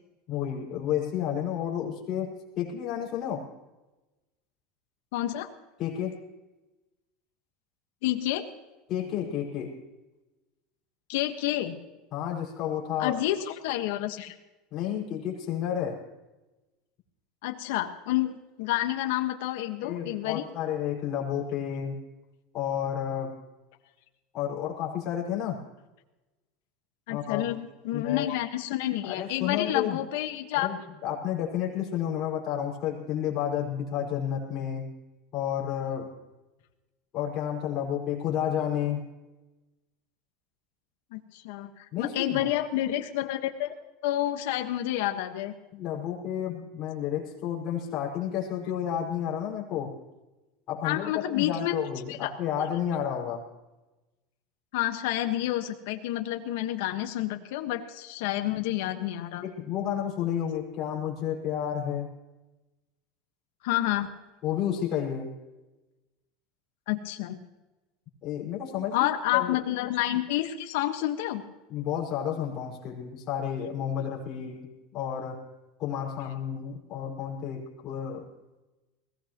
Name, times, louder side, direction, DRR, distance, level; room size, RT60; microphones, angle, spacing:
voice 1, 0.3-3.5 5.8-6.2 8.9-9.8 12.1-13.1 14.7-16.0 19.8-22.0 22.5-23.4 24.3-25.6 27.1-27.4 27.9-28.3 29.1-30.0 30.5-34.9 35.3-36.1 37.1-39.0 41.9-42.5 45.7-49.9 50.7-53.4 59.4-62.1 64.4-65.3 68.2-69.1 69.3-69.6 71.7-75.4 75.8-78.3, left 9 dB, 40° left, -3 dB, 5.4 m, -31 dB
voice 2, 5.1-5.5 8.0-8.5 11.1-11.8 13.0-14.3 17.4-20.4 27.1-30.7 41.1-43.7 44.0-45.5 50.8-51.8 52.1-52.3 54.7-59.4 63.6-64.1 66.9-67.4 68.9-71.4, left 14 dB, 75° left, 5 dB, 1.4 m, -29 dB
21.5 x 17.5 x 3.1 m, 1.1 s
supercardioid pair, 150°, 0 cm